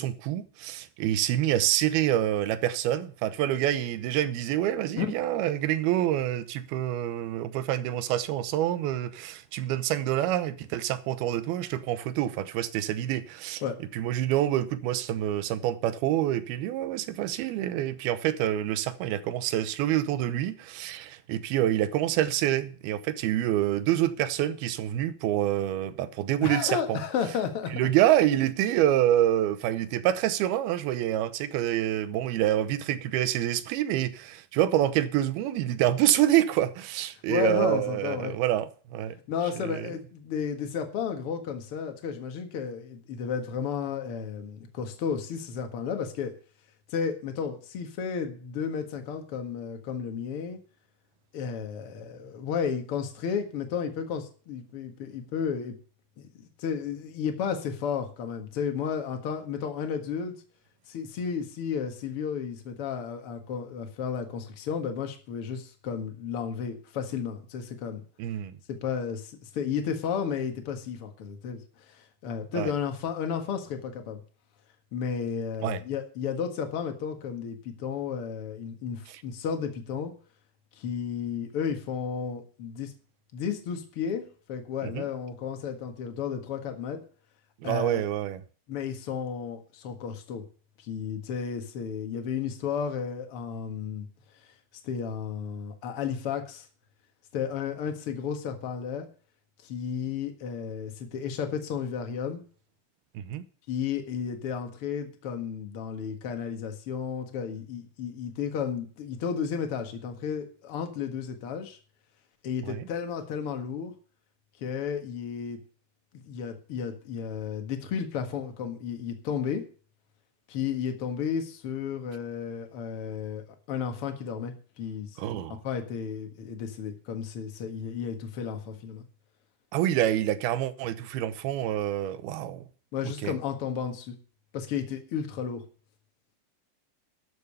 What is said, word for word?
son cou et il s'est mis à serrer euh, la personne. Enfin, tu vois, le gars, il, déjà, il me disait, ouais, vas-y, viens, euh, Gringo, euh, tu peux, euh, on peut faire une démonstration ensemble. euh, tu me donnes cinq dollars et puis t'as le serpent autour de toi, je te prends en photo. Enfin, tu vois, c'était ça l'idée. Ouais. Et puis moi, je lui dis, non, bah, écoute, moi, ça me, ça me tente pas trop. Et puis il dit, ouais, ouais, c'est facile. Et, et puis en fait, euh, le serpent, il a commencé à se lever autour de lui. Et puis euh, il a commencé à le serrer. Et en fait, il y a eu euh, deux autres personnes qui sont venues pour, euh, bah, pour dérouler le serpent. Et le gars, il était, euh, enfin, il était pas très serein, hein, je voyais. Hein, tu sais que euh, bon, il a vite récupéré ses esprits, mais tu vois, pendant quelques secondes, il était un peu sonné, quoi. Et Ouais, non, on s'entend, euh, ouais. voilà. Ouais. Non, c'est vrai. J'ai- Des, des serpents gros comme ça, en tout cas, j'imagine qu'il devait être vraiment euh, costaud aussi, ce serpent-là, parce que, tu sais, mettons, s'il fait deux mètres cinquante comme, euh, comme le mien, euh, ouais, il constricte, mettons, il peut, const- il peut, il peut, il peut- il- tu sais, il est pas assez fort quand même. Tu sais, moi, en tant, mettons, un adulte, si, si, si euh, Silvio, il se mettait à, à, con- à faire la construction, ben moi, je pouvais juste comme l'enlever facilement. Tu sais, c'est comme, Hmm. c'est pas, c'était, il était fort, mais il était pas si fort que ça. Tu sais. Euh, peut-être Ouais. un enfant, un enfant serait pas capable. Mais euh, Ouais. il y a, il y a d'autres serpents, mettons, comme des pitons, euh, une, une- une sorte de python, qui, eux, ils font dix dix douze pieds. Fait que, ouais, Mhm. là, on commence à être en territoire de trois quatre mètres. Ah Euh, ouais, ouais, ouais. mais ils sont, sont costauds. Puis, tu sais, c'est- il y avait une histoire, euh, en, c'était en, à Halifax. C'était un, un de ces gros serpents-là qui euh, s'était échappé de son vivarium. Mhm. Puis il était entré comme dans les canalisations. En tout cas, il, il- il- il était comme, il était au deuxième étage. Il était entré entre les deux étages. Et il était Ouais. tellement, tellement lourd qu'il est, il a, il a- il a détruit le plafond. Comme, il, il est tombé. Puis il est tombé sur euh, euh, un enfant qui dormait. Puis Oh. l'enfant était, est décédé. Comme c'est, c'est- il, il a étouffé l'enfant finalement. Ah oui, il a, il a carrément étouffé l'enfant. euh, Waouh. Ouais, juste Ok. comme en tombant dessus. Parce qu'il était ultra lourd.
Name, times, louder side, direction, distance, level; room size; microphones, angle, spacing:
voice 1, 0.0-13.6 13.9-27.0 27.7-39.2 39.5-39.9 68.2-68.5 72.5-72.7 75.6-75.8 79.1-79.2 84.8-85.1 87.6-88.4 103.1-103.4 112.6-112.8 125.2-125.6 129.7-132.7 133.2-133.3, right 12 dB, 80° right, 2.7 m, -27 dB
voice 2, 26.4-27.8 37.3-38.4 39.3-46.3 46.9-50.6 51.3-55.8 56.2-56.3 56.6-60.3 60.9-68.0 68.7-71.6 71.9-74.2 74.9-80.1 80.8-82.9 83.3-87.0 87.6-88.0 88.7-90.4 90.8-94.1 94.8-96.7 97.3-99.1 99.6-102.4 103.7-111.8 112.4-113.9 114.6-115.6 116.1-119.6 120.5-129.0 132.9-134.1 134.5-135.6, left 7 dB, 50° left, 2.0 m, -33 dB
13.0 x 6.9 x 6.8 m
omnidirectional pair, 4.4 m